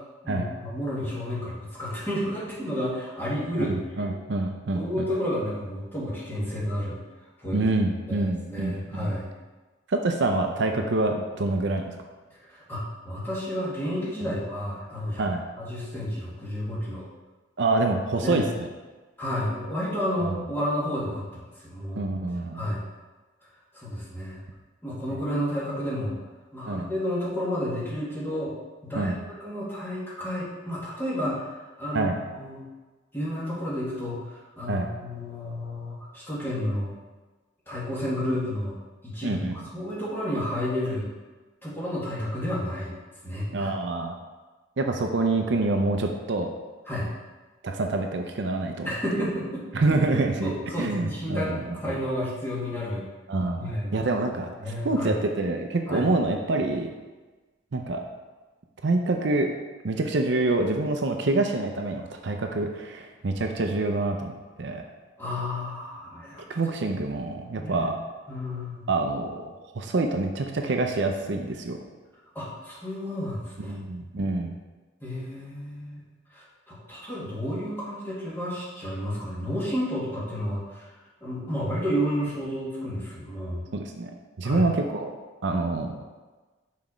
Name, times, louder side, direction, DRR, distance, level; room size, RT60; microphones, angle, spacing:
voice 1, 0.2-4.1 4.7-7.0 7.4-7.6 8.1-9.3 12.7-15.2 15.6-17.1 18.2-18.5 19.2-22.1 22.5-22.8 23.7-24.4 24.8-26.2 26.5-28.5 28.8-32.6 33.1-34.2 34.6-36.9 37.7-38.8 39.0-41.1 41.6-42.9 43.2-43.7 46.9-47.1 48.8-49.6 50.1-51.5 51.8-53.1 53.6-53.9 54.6-55.1 55.9-56.1 65.2-66.4 67.4-67.9 68.3-68.9 72.4-73.8 75.0-76.0 76.3-80.9 81.2-83.6 84.4-84.7, equal, 10° left, -8 dB, 1.9 m, -31 dB
voice 2, 3.7-5.1 7.5-9.1 9.9-11.9 14.2-14.3 15.2-15.4 17.6-18.7 20.2-20.4 22.0-22.8 26.7-26.9 28.9-29.2 31.9-32.2 34.7-34.9 39.2-39.7 43.5-44.1 44.8-46.5 47.6-49.3 49.7-50.5 50.8-51.6 53.3-56.9 57.7-58.0 58.8-59.5 59.8-64.3 64.6-64.8 66.5-68.0 68.9-71.8 73.6-74.6 83.7-84.1 84.4-85.1 85.4-86.0, right 2 dB, 65° right, 4 dB, 0.6 m, -26 dB
5.9 x 4.2 x 5.0 m, 1.3 s
head